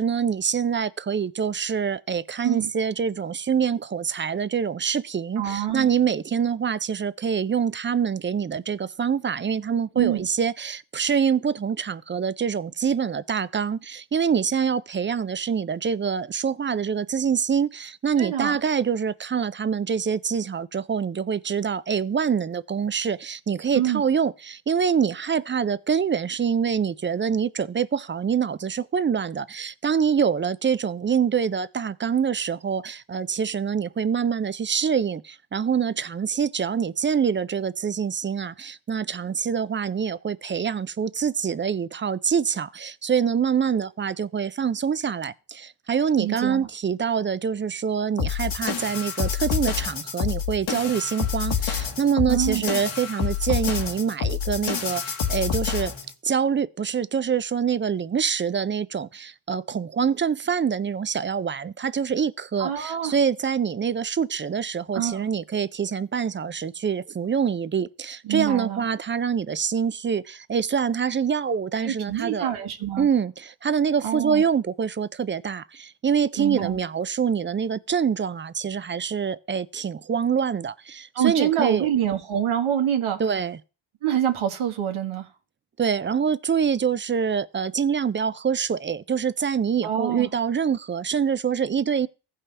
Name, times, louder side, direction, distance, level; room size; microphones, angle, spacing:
voice 1, 0.0-55.9 56.2-72.5 73.0-81.9 83.2-83.6 85.8-92.1, right 7 dB, 25° right, 0.4 m, -25 dB
voice 2, 5.4-5.9 9.9-10.3 18.2-18.5 23.7-24.0 46.2-46.7 52.3-52.7 62.6-63.1 64.9-65.3 68.2-68.8 71.8-73.1 74.0-74.4 76.4-76.8 81.1-83.2 84.0-85.3 89.8-90.3, right 10 dB, 85° right, 1.5 m, -26 dB
sound 1, 48.2-56.1, left 7 dB, 75° left, 1.7 m, -27 dB
15.5 x 5.5 x 3.3 m
cardioid pair, 70°, 47 cm